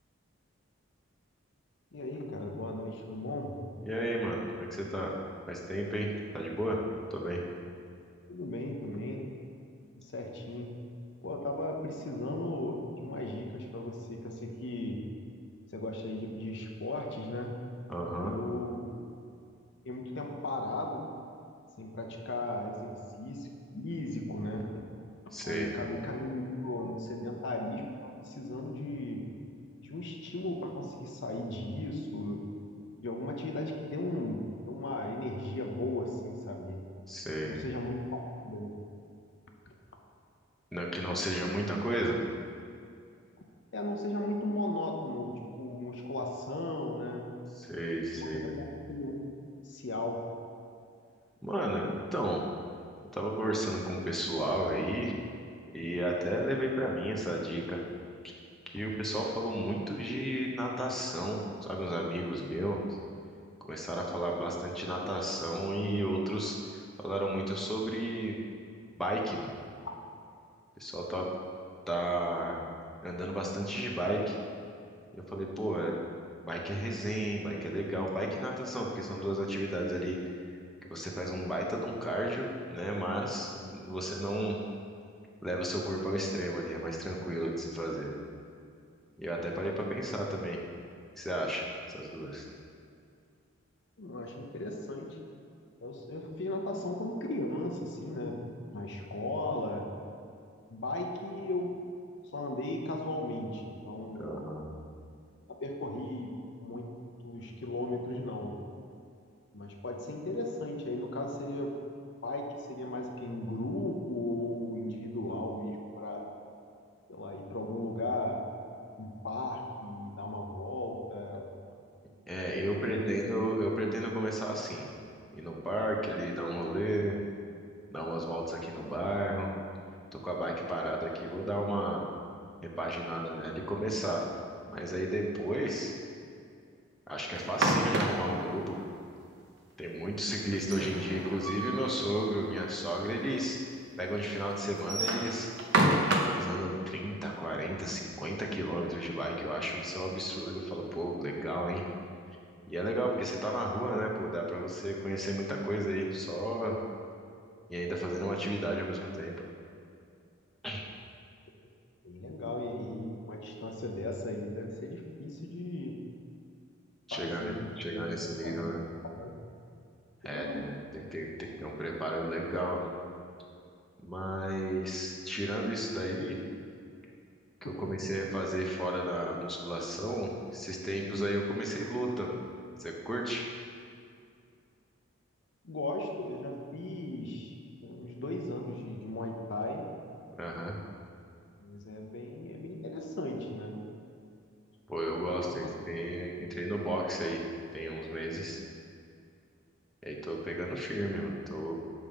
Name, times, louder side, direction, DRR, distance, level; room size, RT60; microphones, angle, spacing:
voice 1, 1.9-3.5 8.3-9.3 10.0-10.8 11.2-15.0 15.7-17.6 18.2-19.0 19.8-21.1 21.8-24.8 25.4-29.3 29.8-32.4 33.0-36.8 37.4-38.0 38.4-38.7 43.7-47.3 48.1-49.3 49.6-50.3 69.8-69.9 94.0-95.2 95.8-98.4 98.7-99.9 100.7-101.8 102.3-104.4 105.5-106.3 106.6-107.0 107.2-108.6 109.5-111.8 112.2-116.4 117.1-118.4 119.0-121.5 122.5-123.2 162.0-166.1 167.1-168.7 169.2-169.3 170.2-170.7 171.0-171.4 177.6-177.9 185.6-187.5 187.8-189.9 191.6-193.8 195.3-195.7, left 1 dB, 60° left, 2 dB, 0.6 m, -36 dB
voice 2, 3.8-5.1 5.5-6.1 6.3-6.8 7.1-7.4 17.9-18.4 25.3-25.7 37.1-37.5 40.7-42.2 47.6-48.5 51.4-52.4 53.1-55.1 55.7-57.8 58.2-58.3 58.7-62.8 63.6-68.4 69.0-69.5 70.8-71.3 71.9-72.6 73.0-74.4 75.1-75.9 76.4-80.2 80.9-84.6 85.4-88.1 89.2-90.6 91.1-91.7 91.9-92.5 104.1-104.6 122.3-124.9 125.3-127.2 127.9-129.5 130.1-132.0 132.6-134.2 134.7-135.9 137.1-138.8 139.8-143.6 144.0-145.5 146.3-151.8 152.7-156.8 157.7-159.3 160.6-160.9 167.1-168.8 170.2-172.9 174.0-176.4 177.6-182.4 182.8-183.4 190.4-190.8 194.9-197.4 197.7-198.6 200.0-201.7, right 1 dB, ahead, -3 dB, 0.6 m, -33 dB
dörr med metallbeslag, 137.4-138.4 140.5-141.8 142.2-142.3 142.6-142.7 143.4-143.5 144.7-146.4, right 1 dB, 60° right, 0.7 m, -28 dB
7.2 x 3.5 x 4.9 m, 2.4 s
head